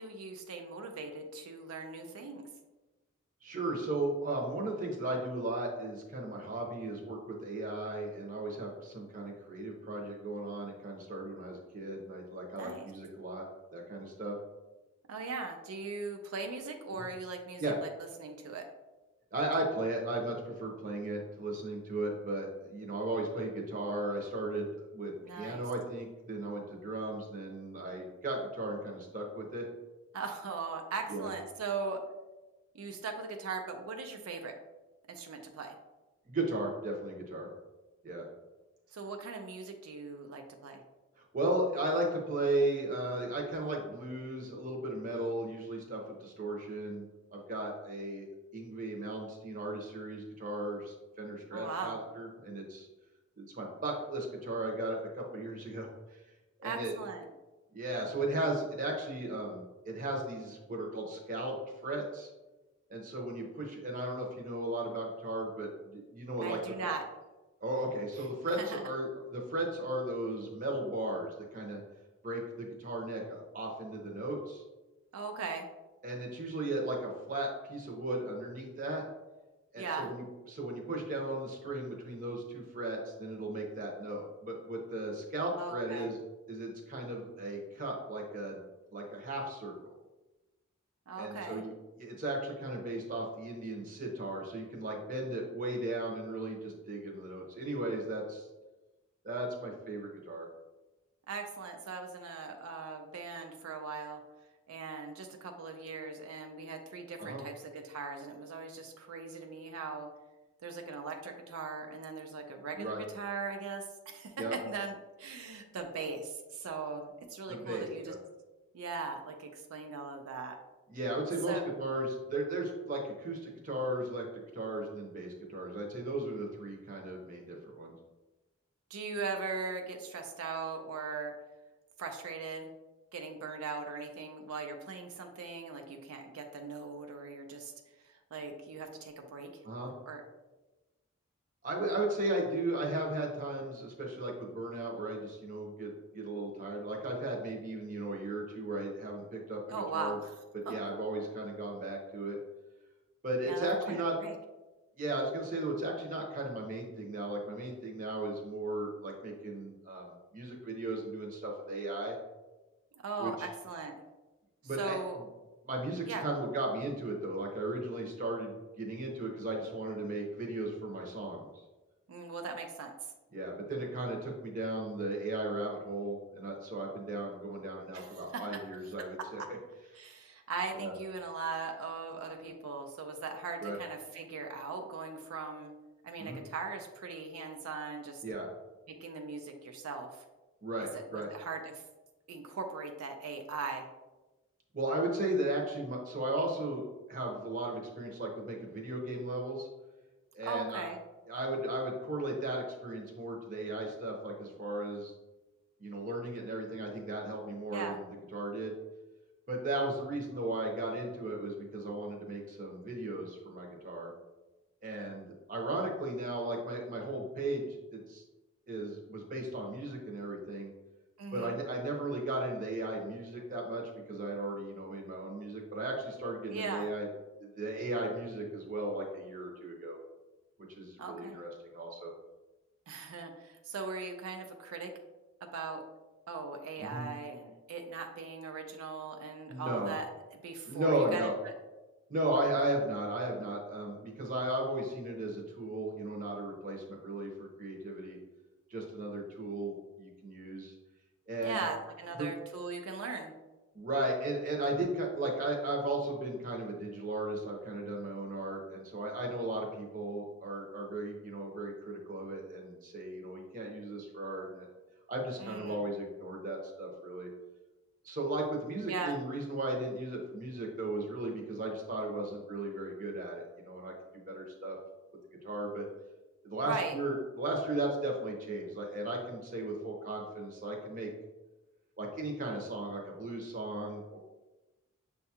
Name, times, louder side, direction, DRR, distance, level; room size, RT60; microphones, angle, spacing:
voice 1, 0.0-2.5 12.5-12.9 15.1-17.9 18.2-18.6 25.2-25.6 30.1-32.0 32.7-34.5 35.1-35.7 38.9-40.8 51.5-52.0 56.6-57.2 66.4-67.0 68.6-68.8 75.1-75.6 79.8-80.1 85.5-86.1 91.1-91.6 101.3-104.2 104.7-110.1 110.6-118.1 118.7-120.6 121.5-121.7 128.9-131.3 132.0-132.7 133.1-137.7 138.0-139.5 140.1-140.2 149.7-150.3 150.7-150.8 153.4-154.4 162.9-164.0 164.8-165.2 166.1-166.2 172.1-172.9 177.9-178.4 179.0-179.1 179.4-179.5 179.9-185.7 186.0-188.2 188.9-190.2 190.8-191.7 192.3-193.9 200.4-201.0 207.7-208.0 221.2-221.6 226.5-226.9 231.0-231.4 232.9-234.9 235.4-235.8 236.3-240.1 240.3-241.5 251.4-253.3 265.4-265.8 268.9-269.2 276.6-277.0, right 4 dB, 90° right, 5 dB, 0.4 m, -39 dB
voice 2, 3.4-13.5 13.7-14.3 17.6-17.8 19.3-29.7 31.1-31.3 36.3-37.5 38.0-38.2 41.3-47.0 47.3-48.3 48.5-52.9 53.4-55.9 56.6-56.9 57.7-61.5 61.8-62.3 62.9-66.6 67.6-71.8 72.2-74.6 76.0-79.0 79.7-86.2 86.5-88.6 88.9-89.9 91.2-98.4 99.2-100.5 107.2-107.4 112.7-113.0 114.4-114.6 117.5-118.2 120.9-124.3 124.5-127.9 139.6-139.9 141.6-150.2 150.5-152.4 153.2-154.1 155.0-162.2 163.2-163.5 164.6-165.0 165.6-171.5 173.3-179.4 180.8-180.9 183.6-183.8 186.2-186.4 188.2-188.5 190.6-191.3 194.7-199.7 200.3-200.9 201.3-205.1 205.8-208.7 209.5-214.1 214.8-217.6 217.9-218.2 218.7-220.7 221.3-223.8 224.1-227.1 227.4-230.0 230.8-232.1 236.8-237.1 239.5-239.9 240.7-241.3 242.1-248.2 248.7-250.7 251.3-251.7 252.2-252.3 253.7-264.7 265.1-267.3 268.0-274.8 275.4-275.9 276.4-281.1 282.0-284.2, right 1 dB, 35° right, 0 dB, 0.7 m, -36 dB
6.4 x 2.3 x 2.8 m, 1.1 s
head